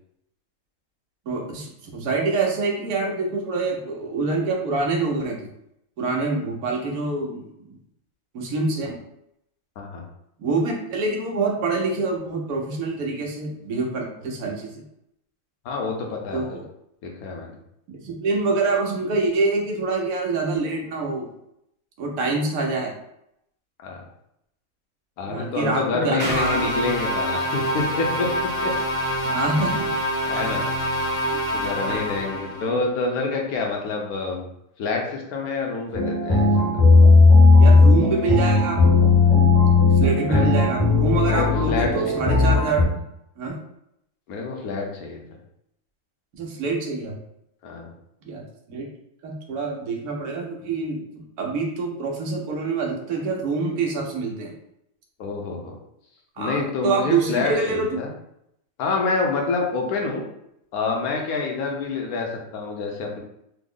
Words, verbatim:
तो सोसाइटी का ऐसा है कि यार देखो थोड़ा उधर क्या पुराने लोग रहते हैं, पुराने भोपाल के जो मुस्लिम्स हैं, वो भी, लेकिन वो बहुत पढ़े लिखे और बहुत प्रोफेशनल तरीके से बिहेव करते हैं सारी चीजें। तो डिसिप्लिन वगैरह बस उनका ये है कि थोड़ा क्या ज्यादा लेट ना हो, वो टाइम से आ जाए, अभी तो बाकी हम तो रात को घर में ही नहीं जागना। निकलेंगे ना। हाँ। है ना। घर में ही रहेंगे तो तो उधर का क्या मतलब, फ्लैट सिस्टम है या रूम पे देते हैं जनरली? यार रूम भी मिल जाएगा आपको, फ्लैट भी मेरे मिल को जाएगा आपको। रूम अगर मेरे आप को लोगे फ्लैट तो चाहिए। साढ़े चार हजार। हाँ। मेरे को फ्लैट चाहिए था। अच्छा फ्लैट चाहिए आपको। हाँ। यार फ्लैट का थोड़ा देखना पड़ेगा, क्योंकि अभी तो प्रोफेसर कॉलोनी में अधिकतर क्या रूम के हिसाब से मिलते हैं। ओ हो हो नहीं हाँ तो तो आप मुझे दूसरी फ्लैट जगह ले चाहिए लो फिर। था। हाँ मैं मतलब ओपन हूँ। अ, मैं क्या इधर भी रह सकता हूँ, जैसे अपने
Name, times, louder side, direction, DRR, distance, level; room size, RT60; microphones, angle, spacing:
voice 1, 1.3-5.4 6.0-7.8 8.3-9.0 10.4-14.8 16.3-16.6 17.9-21.3 22.0-22.9 25.2-27.0 29.2-29.9 31.3-31.4 32.7-32.8 37.6-39.0 40.0-42.8 43.4-43.6 46.3-47.2 48.2-48.9 49.2-54.5 56.4-58.0, right 3 dB, 80° right, 0 dB, 1.2 m, -26 dB
voice 2, 15.6-16.6 17.0-17.5 23.8-24.0 25.2-28.3 28.6-28.7 30.2-30.7 31.5-34.5 34.8-36.8 40.3-40.5 41.2-42.2 44.3-45.2 47.6-47.9 55.2-55.8 56.4-58.1 58.8-60.2 60.7-63.2, left 4 dB, 80° left, 1 dB, 1.2 m, -27 dB
sound 1, 26.2-32.7, equal, 60° right, 1.3 m, -26 dB
sound 2, 35.9-42.8, left 3 dB, 45° left, 0.4 m, -16 dB
3.5 x 2.0 x 3.7 m, 0.78 s
omnidirectional pair, 1.6 m